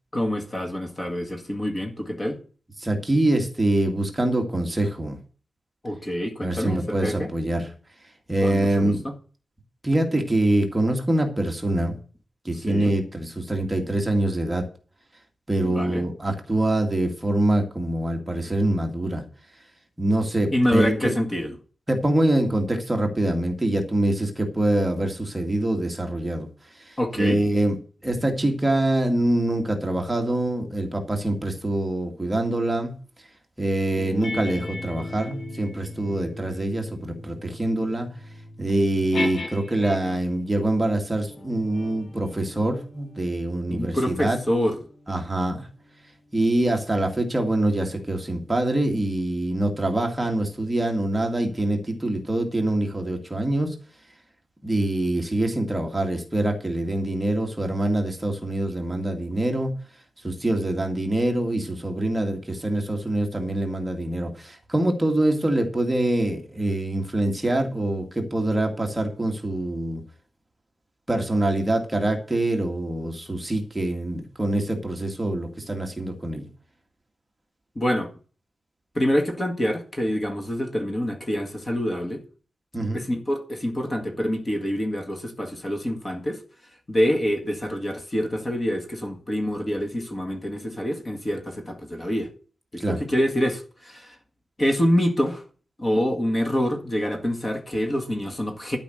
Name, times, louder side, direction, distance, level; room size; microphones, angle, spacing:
voice 1, 0.1-2.4 5.8-7.3 8.4-9.1 12.5-12.9 15.6-16.0 20.5-21.5 27.0-27.4 43.7-44.8 77.8-78.1 79.0-82.2 82.9-86.4 86.9-92.3 92.7-94.2 94.6-95.4 95.8-98.8, equal, 25° left, 1.8 m, -26 dB
voice 2, 2.8-5.2 6.4-7.7 8.3-9.0 9.8-12.0 12.4-14.6 15.5-19.2 20.0-21.1 21.9-26.5 26.8-27.8 28.0-32.9 33.6-38.1 38.6-44.4 45.1-45.7 46.3-53.8 54.6-59.7 60.2-70.0 71.1-76.5 82.7-83.0 92.8-93.0, right 1 dB, 15° right, 2.0 m, -24 dB
sound 1, 34.0-40.4 41.1-46.0, left 2 dB, 60° left, 2.4 m, -38 dB
12.5 x 5.3 x 7.9 m
wide cardioid pair, 160°, 0 cm